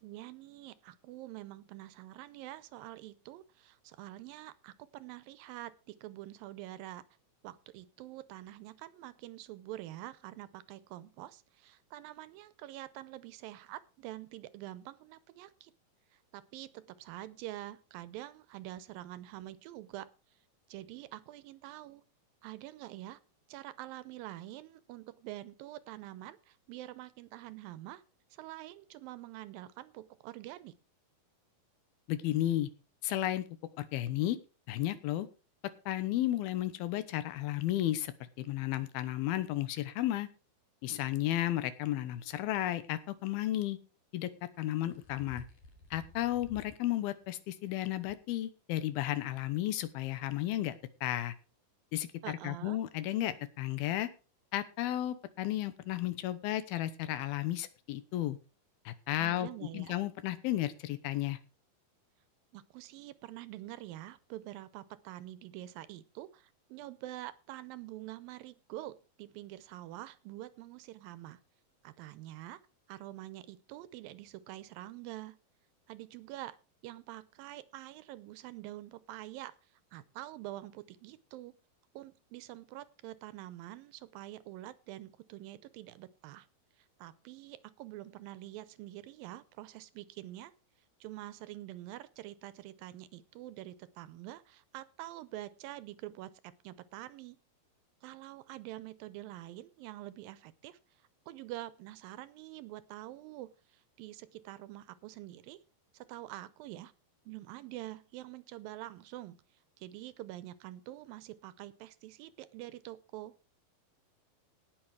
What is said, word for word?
Iya nih, aku memang penasaran ya soal itu. Soalnya aku pernah lihat di kebun saudara. Waktu itu tanahnya kan makin subur ya karena pakai kompos. Tanamannya kelihatan lebih sehat dan tidak gampang kena penyakit. Tapi tetap saja, kadang ada serangan hama juga. Jadi aku ingin tahu, ada nggak ya cara alami lain untuk bantu tanaman biar makin tahan hama selain cuma mengandalkan pupuk organik? Begini, selain pupuk organik, banyak loh petani mulai mencoba cara alami seperti menanam tanaman pengusir hama. Misalnya mereka menanam serai atau kemangi di dekat tanaman utama. Atau mereka membuat pestisida nabati dari bahan alami supaya hamanya nggak betah. Di sekitar Heeh. kamu ada nggak tetangga atau petani yang pernah mencoba cara-cara alami seperti itu? Ada Atau nggak mungkin ya? kamu pernah dengar ceritanya? Aku sih pernah dengar ya, beberapa petani di desa itu nyoba tanam bunga marigold di pinggir sawah buat mengusir hama. Katanya aromanya itu tidak disukai serangga. Ada juga yang pakai air rebusan daun pepaya atau bawang putih gitu untuk disemprot ke tanaman supaya ulat dan kutunya itu tidak betah. Tapi aku belum pernah lihat sendiri ya proses bikinnya. Cuma sering dengar cerita-ceritanya itu dari tetangga atau baca di grup WhatsApp-nya petani. Kalau ada metode lain yang lebih efektif, aku juga penasaran nih buat tahu. Di sekitar rumah aku sendiri, setahu aku ya, belum ada yang mencoba langsung. Jadi kebanyakan tuh masih pakai pestisida dari toko.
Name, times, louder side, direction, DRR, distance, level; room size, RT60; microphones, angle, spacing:
voice 1, 0.0-7.0 7.4-15.7 16.1-20.1 20.7-22.0 22.4-23.2 23.5-28.0 28.3-30.8 52.2-52.8 59.2-60.0 62.5-71.4 71.8-72.6 72.9-75.4 75.9-76.6 76.8-79.6 79.9-81.5 81.9-86.5 87.0-90.5 91.0-97.4 98.0-100.8 101.3-105.6 105.9-106.9 107.3-109.4 109.8-113.3, right 15 dB, 80° right, 16 dB, 2.3 m, -46 dB
voice 2, 32.1-32.7 33.0-33.4 33.8-34.4 34.7-35.3 35.9-40.3 40.8-43.8 44.1-44.3 44.6-45.4 45.9-51.3 51.9-54.1 54.5-58.4 58.9-59.5 59.7-61.4, left 14 dB, 85° left, 13 dB, 2.8 m, -33 dB
sound 1, 42.4-42.5 44.4-46.8 47.2-47.3 48.1-48.2, left 2 dB, 55° left, 4.5 m, -53 dB
18.5 x 6.2 x 4.7 m, 0.32 s
omnidirectional pair, 4.4 m